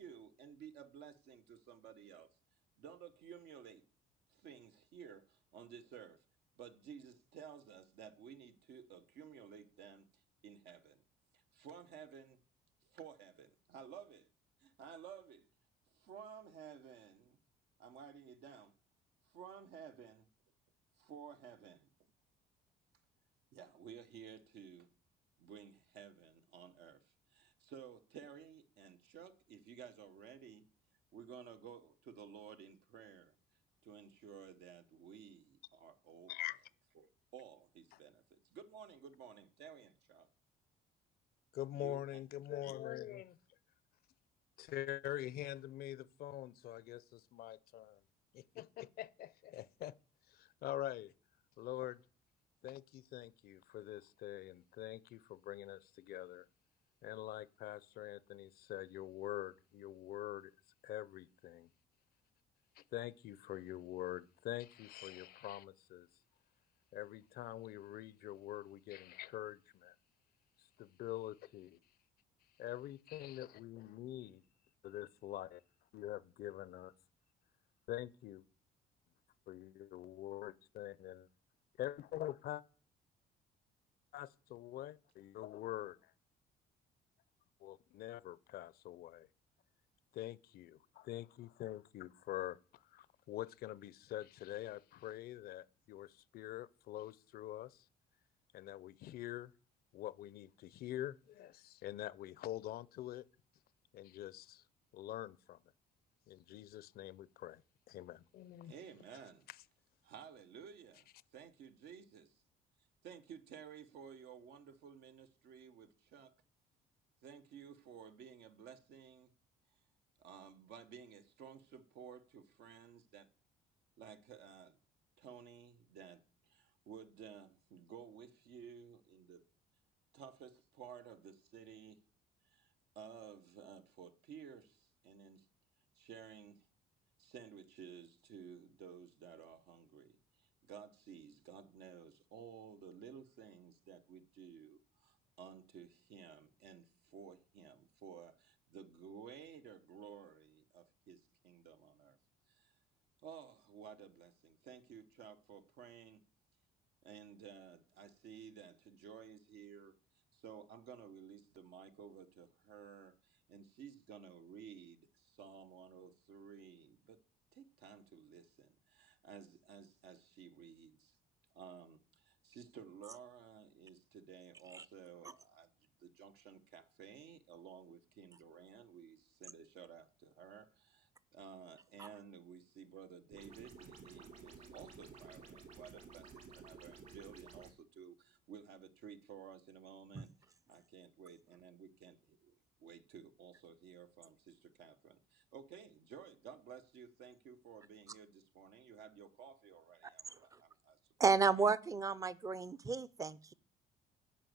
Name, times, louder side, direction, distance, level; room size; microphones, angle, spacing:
voice 1, 0.0-2.3 2.8-3.8 4.3-6.2 6.6-11.0 11.3-12.4 12.8-14.3 14.6-15.5 15.9-17.4 17.8-18.7 19.3-20.3 21.0-21.9 23.5-24.9 25.4-30.7 31.1-33.3 33.8-36.3 36.9-37.1 37.3-40.3 41.7-42.2 108.6-109.5 110.0-112.3 113.0-116.4 117.2-119.3 120.2-123.3 124.0-124.8 125.2-129.5 130.1-132.0 132.5-135.5 135.9-136.7 137.2-152.2 152.5-152.7 153.2-156.2 157.0-159.9 160.3-167.2 167.5-171.2 171.5-175.7 176.0-190.3 190.7-201.7, right 7 dB, 75° right, 0.9 m, -55 dB
voice 2, 36.3-36.6 37.9-38.0 41.5-43.4 44.6-48.0 48.3-49.9 50.3-51.1 51.6-52.0 52.6-56.5 57.0-60.5 60.8-61.7 62.8-66.1 66.9-70.0 70.8-71.8 72.6-74.4 74.8-75.6 75.9-76.9 77.9-78.5 79.5-81.3 81.8-82.6 84.1-86.1 87.6-89.3 90.1-97.8 98.5-99.5 99.9-103.2 103.9-104.6 104.9-105.6 106.3-107.6 107.9-108.7, left 13 dB, 65° left, 0.5 m, -45 dB
sound 1, 183.3-187.7, right 5 dB, 50° right, 2.8 m, -54 dB
voice 3, 201.2-203.5, right 5 dB, 20° right, 0.5 m, -32 dB
10.0 x 5.2 x 7.7 m
cardioid pair, 110°, 17 cm